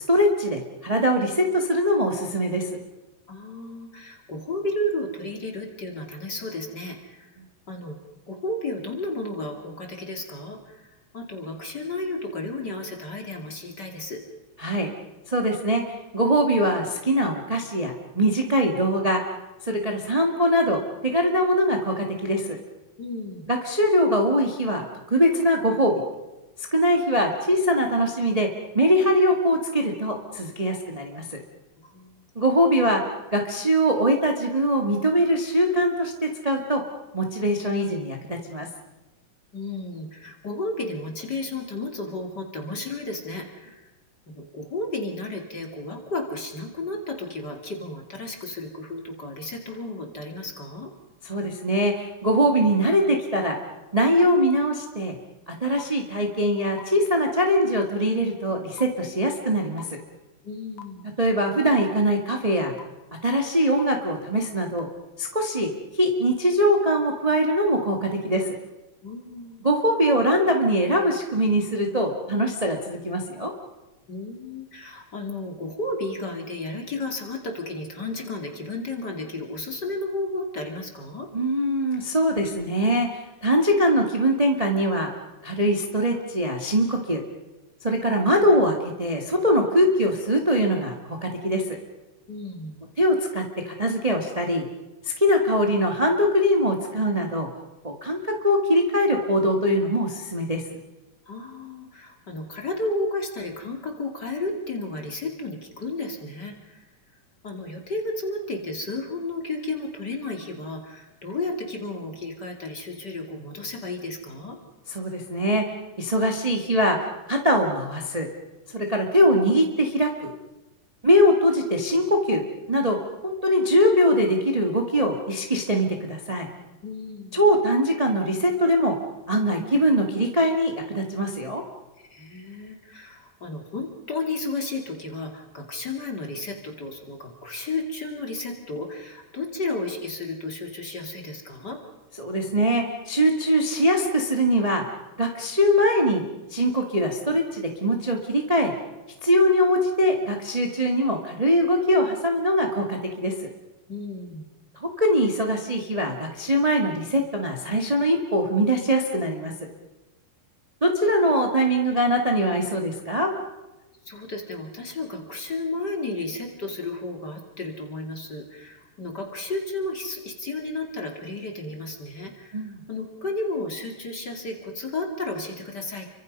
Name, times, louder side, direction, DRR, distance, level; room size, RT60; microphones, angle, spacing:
voice 1, 0.1-2.7 14.6-14.9 15.3-15.9 16.1-19.2 19.6-22.6 23.5-26.0 26.6-31.4 32.3-33.0 33.3-36.8 37.1-38.7 51.2-53.6 53.9-55.1 55.5-60.0 61.2-62.7 63.2-64.9 65.2-68.5 69.6-73.5 81.3-85.1 85.4-87.2 87.8-90.9 91.2-91.8 93.0-94.6 95.0-97.5 97.8-100.6 114.9-115.7 116.0-118.3 118.7-120.3 121.0-123.0 123.2-126.5 127.3-129.0 129.3-131.6 142.2-144.8 145.2-146.2 146.5-148.7 149.2-153.3 154.7-159.5 160.8-163.3 172.5-172.8, equal, 15° right, 1 dB, 1.4 m, -22 dB
voice 2, 3.3-7.3 7.7-8.0 8.3-14.2 23.0-23.4 31.8-32.2 39.5-43.9 44.3-50.9 60.4-61.2 69.0-69.7 74.1-81.3 92.3-92.8 101.3-106.9 107.4-114.6 126.8-127.4 132.1-141.8 153.9-154.5 164.0-176.1, left 2 dB, 30° left, 2 dB, 2.8 m, -33 dB
sound 1, 55.8-55.9 56.8-56.9 57.8-57.9 58.8-58.9 59.8-59.9 60.8-60.9 61.8-61.9 62.8-62.9 63.8-63.9 64.8-64.9, left 9 dB, 60° left, 1.7 m, -39 dB
30.0 x 24.5 x 5.4 m, 1.1 s
omnidirectional pair, 4.0 m